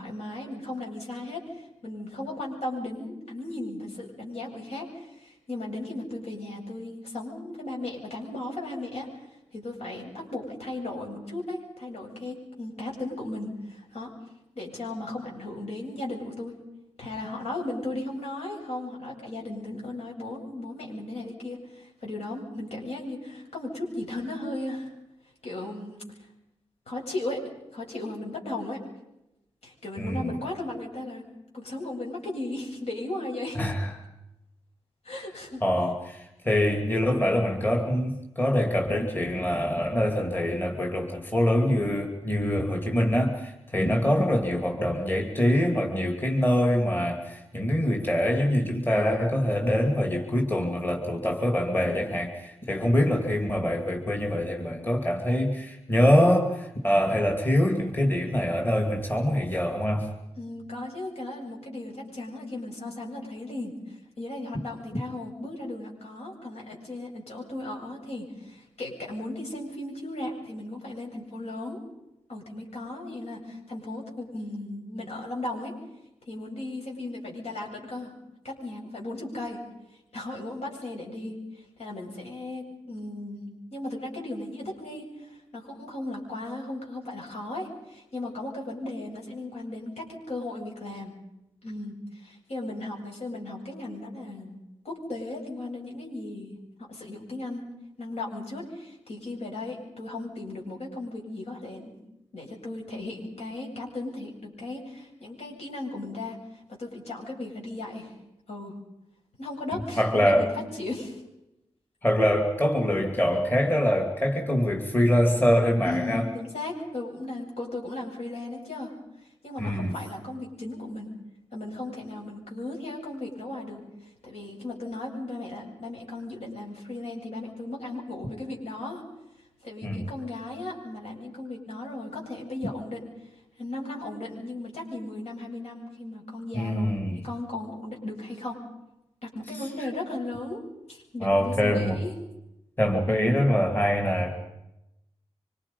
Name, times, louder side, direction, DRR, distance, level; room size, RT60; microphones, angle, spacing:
voice 1, 0.0-14.1 14.5-16.6 17.0-24.9 25.4-26.3 26.9-28.8 29.6-31.3 31.5-33.7 35.0-35.6 60.4-71.8 72.3-75.7 76.2-78.1 78.4-79.6 80.1-91.1 91.6-94.5 94.8-97.7 98.0-102.0 102.3-106.4 106.7-108.1 108.5-108.7 109.4-111.2 115.8-119.0 119.4-121.1 121.5-129.0 129.6-133.1 133.6-138.6 139.2-140.6 140.9-142.1, left 2 dB, 75° left, -1 dB, 7.8 m, -36 dB
voice 2, 30.0-30.4 33.6-33.8 35.6-60.1 110.0-110.5 112.0-116.3 119.6-120.0 129.8-130.1 136.5-137.2 141.2-142.0 142.8-144.4, equal, 20° left, 3 dB, 2.5 m, -24 dB
26.5 x 25.5 x 5.5 m, 0.90 s
wide cardioid pair, 170°, 11 cm